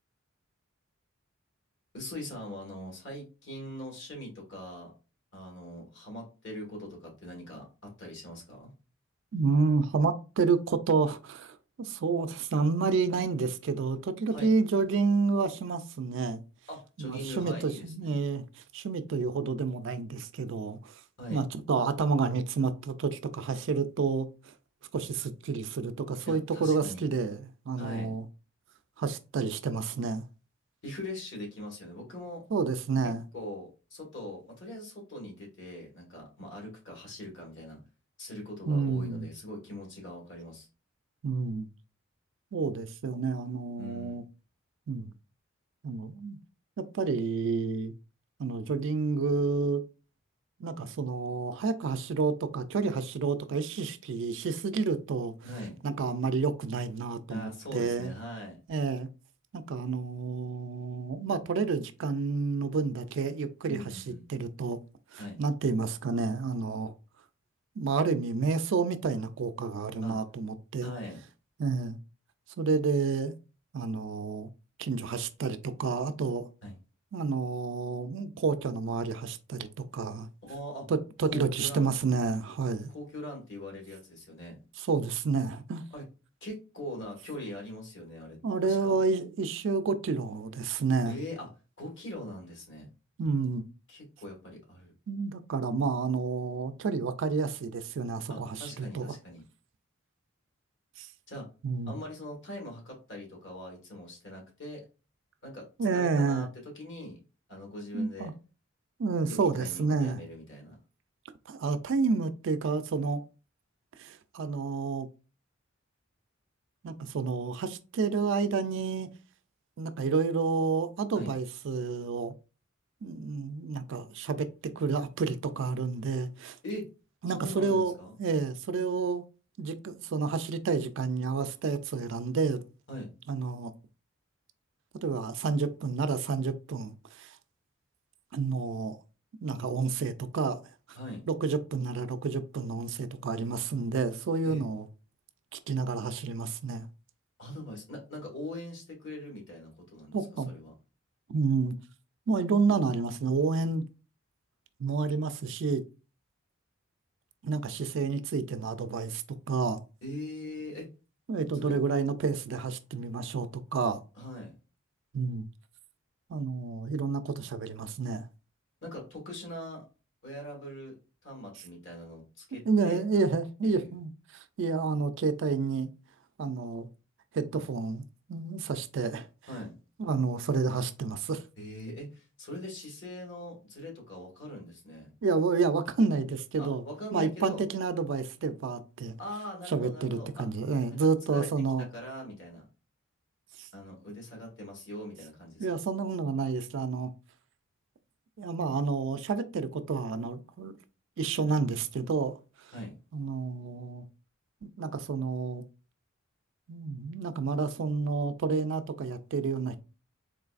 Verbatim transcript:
臼井さんは、あの、最近の趣味とか、あの、ハマってることとかって何かあったりしますか？うん、ハマってること、そうですね、あんまりないんですけど、時々はい。ジョギングはしますね。あ、ジョまあ、ギング、はい、趣味とし、いいですね。えー趣味というほどでもないんですけど、まあ、はい。ちょっと頭が煮詰まった時とか走ると少しスッキリするとか、いや、そういうところが好き確かに。で、あはい。の、走ったりしてますね。リフレッシュできますよね。僕もそうです結ね。構、外、まあ、とりあえず外に出て、なんか、まあ、歩くか走るかみたいな、することうが多いので、ん、すごい気持ちがわかります。うん、そうですよね。あうん。の、うん。あの、やっぱり、あの、ジョギング、なんかその、速く走ろうとか、距離走ろうとか意識しすぎると、はい。なんかあんまり良くないなと思あ、っそうですね。て、はい。ええ、なんかあのーまあ、取れる時間の分だけゆっくうんうんうり走っん。てると、はい。なんて言いますかね、あの、まあ、ある意味瞑想みたいな効果があるあ、なと思って、はい。ええ、それで、あの、近所走ったりとか、あと、はい。あの、皇居の周り走ったりとか、あーあ、と、時々して皇居ラン。ますね。はい。皇居ランって言われるやつですよね。そうですね。あれ、結構な距離ありますよね、あれ、あれ確か。はい一周ごキロですね。ええ、あ、ごキロなんですね。うん。結構やっぱりある。だから、まあ、あの、距離分かりやすいですよね、あそこあ、確かに確走ると。かに。じゃあ、うん。あんまりそのタイム測ったりとかはいつもしてなくて、なんかえ疲れたなーってえ、時に、あの、ご自分であ、うん、そうでにタイミングでやめすね。るみたいな。あ、タイムっていうか、その、あの、なんかその、走ってる間に、なんかいろいろアドはい。バイスを、うんなんか喋ってくるアプリとかあるんで、え、なんかそんなのそれを、あるんですか？ええそれをじか、その走りたい時間に合わせたやつを選んで、はい。あの、例えばさんじゅっぷんならさんじゅっぷん、あの、なんか音声とか、はい。ろくじゅっぷんならろくじゅっぷんの音声とかありますんで、そういうえ、のを聞きながら走りますね。アドバイス、な、なんか応援してくれるみたいなことなんですか、とか、それは。うん、まあいろんなのありますね。応援もありますし、なんか姿勢についてのアドバイスとか、えー、え、えっと、それ、どれぐらいのペースで走ってみましょうとか、はい。うん、あの、いろんなこと喋りますね。なんか特殊なウェアラブル端末みたいなのをつけいや、てっいや、いや、ていう。いや、あの、携帯に、あの、ヘッドフォンうんさして、はい。あの、それで走ってます。えー、え、それで姿勢のズレとかわかるんですね。いや、わいや、わかんないですけあ、ど、わかんまあ、一般ないけど、的なアドバイスでバーってああ、なるほど、喋ってるっなるほど。あ、て感じ。ええ、なんかずっと疲れてきたその、から、みたいな。あの、腕下がってますよ、みたいな感じでいや、すか？そんなものがないです。あの、いや、まあ、あの、喋ってることは、あの、一緒なんですけど、はい。あの、なんかその、うんなんかマラソンのトレーナーとかやってるような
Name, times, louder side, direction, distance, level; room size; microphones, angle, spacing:
voice 1, 1.9-4.9 5.3-8.7 14.3-14.5 16.7-18.2 21.2-21.4 26.2-27.0 27.8-28.1 30.8-32.4 33.3-37.8 38.2-40.7 43.8-44.2 55.4-55.8 57.3-58.6 63.7-64.2 65.2-65.4 70.0-70.2 70.8-71.2 76.6-76.7 80.4-80.9 81.3-81.9 82.9-84.6 85.9-86.0 86.4-89.0 91.1-91.5 91.8-92.9 93.9-94.9 98.3-99.4 101.3-101.5 101.9-104.8 105.4-105.7 105.9-106.5 106.7-107.2 107.5-108.3 109.3-110.8 121.1-121.3 126.6-126.9 127.3-128.1 132.9-133.1 140.9-141.2 144.4-144.6 147.4-150.7 160.0-160.9 161.6-161.8 164.2-164.5 168.8-169.8 170.2-171.0 171.2-173.0 173.6-174.0 179.5-179.7 181.6-185.1 186.6-187.6 189.2-190.5 191.0-191.5 191.9-192.6 193.7-195.7 202.7-203.0, left 1 dB, 65° left, 1.6 m, -41 dB
voice 2, 9.3-16.4 17.0-18.4 18.7-20.9 21.3-24.5 24.9-28.3 29.0-30.2 32.5-33.2 38.7-39.3 41.2-41.7 42.5-44.2 44.9-45.1 45.8-46.4 46.8-47.9 48.4-49.8 50.6-55.3 55.8-58.1 58.7-59.1 59.5-64.0 64.3-64.8 65.1-66.9 67.8-70.9 71.6-72.0 72.6-73.3 73.7-74.5 74.8-76.4 77.1-80.3 80.9-82.9 84.8-85.8 88.4-91.1 93.2-93.6 95.1-99.1 101.0-101.1 101.6-101.9 105.8-106.5 107.9-108.3 109.0-110.2 111.5-113.2 114.0-115.1 116.8-119.1 119.8-122.3 123.0-126.6 127.2-129.2 129.6-132.6 133.3-133.7 135.0-137.4 138.3-139.0 139.4-140.6 141.3-144.9 145.5-146.9 150.1-150.5 151.3-151.8 152.3-153.8 154.8-155.8 157.4-159.8 161.3-164.0 165.1-165.5 166.3-168.3 172.7-174.1 174.6-175.9 176.4-176.9 177.3-179.3 180.0-181.4 185.2-186.8 187.1-189.1 189.7-191.9 193.6-193.7 195.6-197.1 198.4-200.7 201.2-202.3 203.1-204.0 204.6-205.6 206.7-209.8, right 4 dB, 65° right, 0.4 m, -30 dB
3.8 x 3.1 x 2.4 m
head